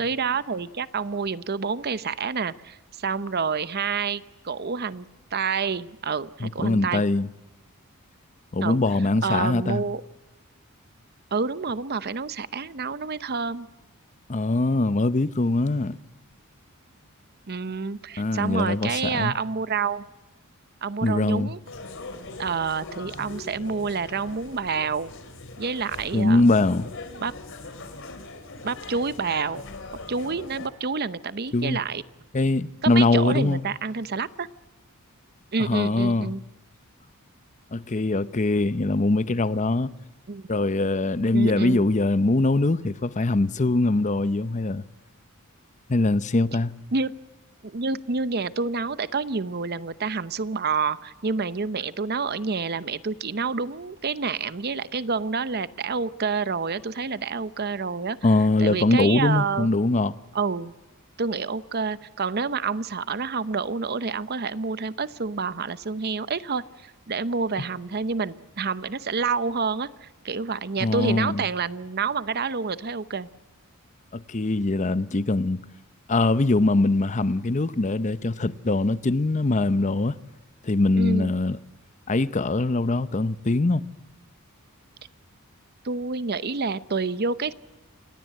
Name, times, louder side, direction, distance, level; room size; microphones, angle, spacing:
voice 1, 0.0-7.0 8.6-8.8 9.2-10.0 11.3-13.7 17.5-20.1 20.8-21.6 22.4-25.1 25.6-26.4 27.2-27.3 28.6-29.6 30.1-32.0 32.8-34.5 35.5-36.4 40.3-40.5 41.3-41.9 46.9-47.1 47.6-58.2 58.6-59.7 60.3-60.7 61.2-73.3 80.9-81.3 85.8-87.5, right 5 dB, 45° right, 0.8 m, -28 dB
voice 2, 6.4-7.3 8.5-9.8 14.3-16.0 18.2-19.4 21.0-21.5 26.1-26.9 31.5-31.8 32.3-33.6 35.6-36.3 37.7-39.9 40.5-44.8 45.9-46.8 58.2-60.1 70.8-71.4 74.1-75.6 76.1-80.2 80.6-81.6 82.1-83.8, left 2 dB, 35° left, 0.7 m, -22 dB
cafe boursault, 21.7-30.7, left 2 dB, 60° left, 3.2 m, -41 dB
27.0 x 18.5 x 7.6 m
head